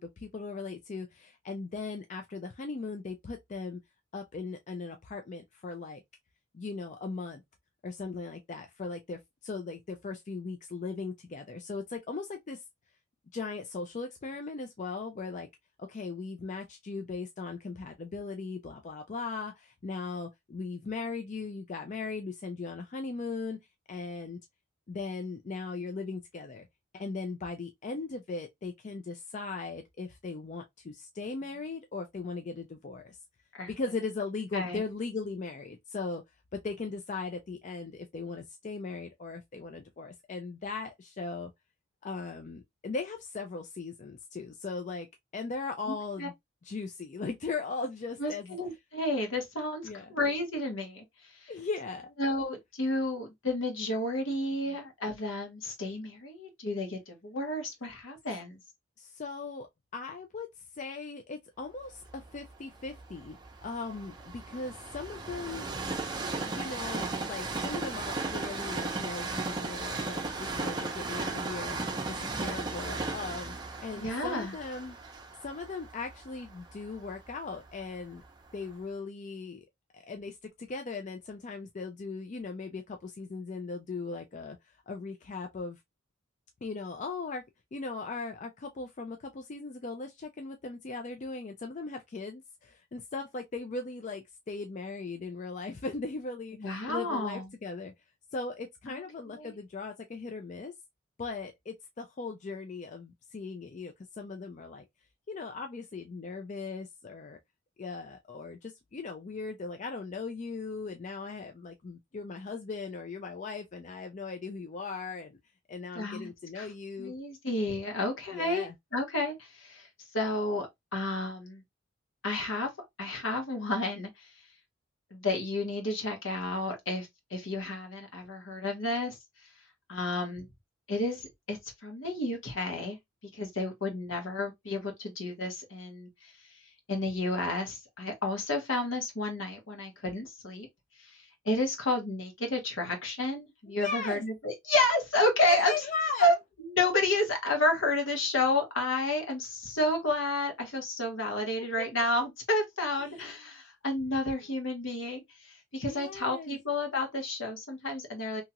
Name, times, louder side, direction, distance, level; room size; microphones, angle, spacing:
voice 1, 0.0-3.8 4.1-6.0 6.5-7.4 7.8-12.6 13.3-15.5 15.8-23.6 23.9-24.4 24.9-26.7 26.9-33.2 33.7-36.2 36.5-41.5 42.0-45.1 45.3-46.3 46.6-48.6 49.8-50.2 51.5-52.2 59.0-60.5 60.7-63.4 63.6-65.6 66.4-73.5 73.8-75.0 75.4-78.2 78.5-79.6 79.9-85.8 86.6-87.4 87.7-97.9 98.3-100.7 101.2-104.8 105.3-107.4 107.8-115.4 115.7-117.1 118.3-118.7 143.7-144.2 145.4-146.3 151.4-151.7 153.0-153.3 154.4-154.5 155.9-156.6, left 4 dB, 35° left, 0.4 m, -38 dB
voice 2, 48.2-51.0 52.2-58.6 73.9-74.5 96.6-97.5 98.9-99.0 99.3-99.5 115.9-116.3 116.5-116.7 117.0-118.7 118.9-119.9 120.1-121.6 122.2-122.7 123.0-124.1 125.1-129.2 129.9-130.5 130.9-133.0 133.3-136.1 136.9-140.7 141.4-145.7 146.2-146.3 146.6-158.4, left 2 dB, 75° left, 1.1 m, -31 dB
Train, 62.1-78.0 78.6-78.7, right 3 dB, 20° right, 0.6 m, -36 dB
2.8 x 2.4 x 2.8 m
head